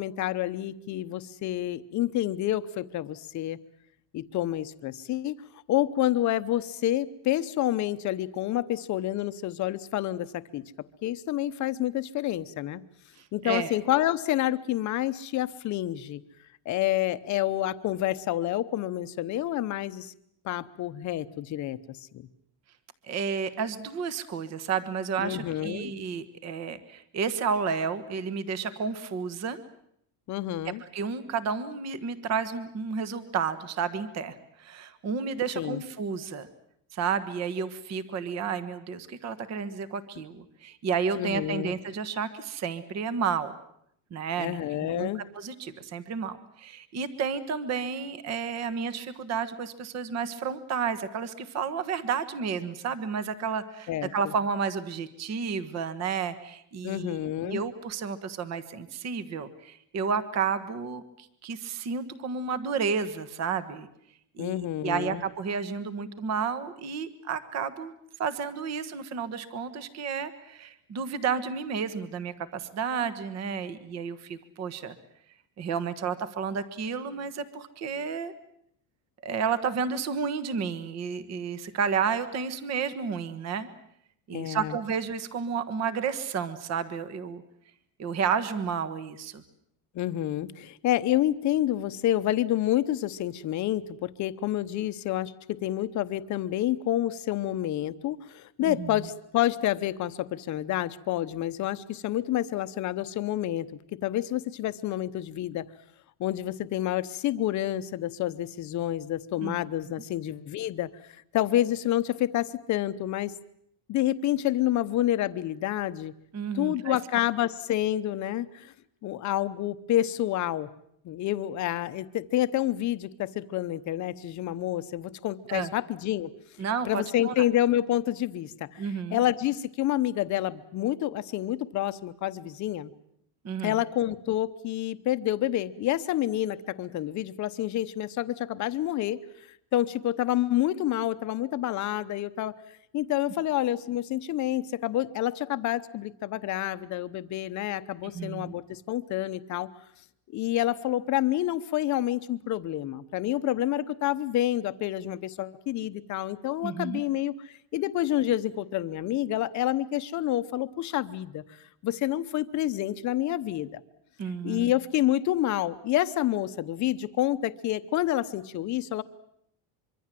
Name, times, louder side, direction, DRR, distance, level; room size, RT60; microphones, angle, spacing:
voice 1, 0.0-3.6 4.1-5.3 5.7-10.6 11.0-12.8 13.3-16.2 16.7-20.1 20.4-22.3 25.2-25.9 30.3-30.8 35.6-35.8 41.2-41.7 44.4-45.2 53.9-54.3 56.8-57.6 64.4-65.2 84.3-84.8 89.9-103.7 104.0-105.7 106.2-113.3 113.9-116.1 116.5-118.7 119.0-120.7 121.0-126.3 126.8-132.9 133.6-139.2 139.7-142.5 142.9-149.7 150.3-161.4 161.8-163.8 164.4-169.0, left 13 dB, 35° left, 12 dB, 0.9 m, -28 dB
voice 2, 13.2-13.7 23.0-29.6 30.9-36.5 36.9-43.5 44.1-45.1 45.3-57.2 57.4-63.9 64.3-64.6 64.8-74.9 75.6-78.3 79.2-83.7 84.3-87.4 88.0-89.4 98.6-99.1 109.4-109.6 116.3-117.0 125.5-125.7 126.6-127.3 128.8-129.2 133.4-133.8 148.1-148.5 156.6-157.0 164.2-164.7, right 6 dB, 35° right, 13 dB, 1.4 m, -31 dB
25.0 x 24.0 x 7.6 m, 0.70 s
cardioid pair, 175°, 47 cm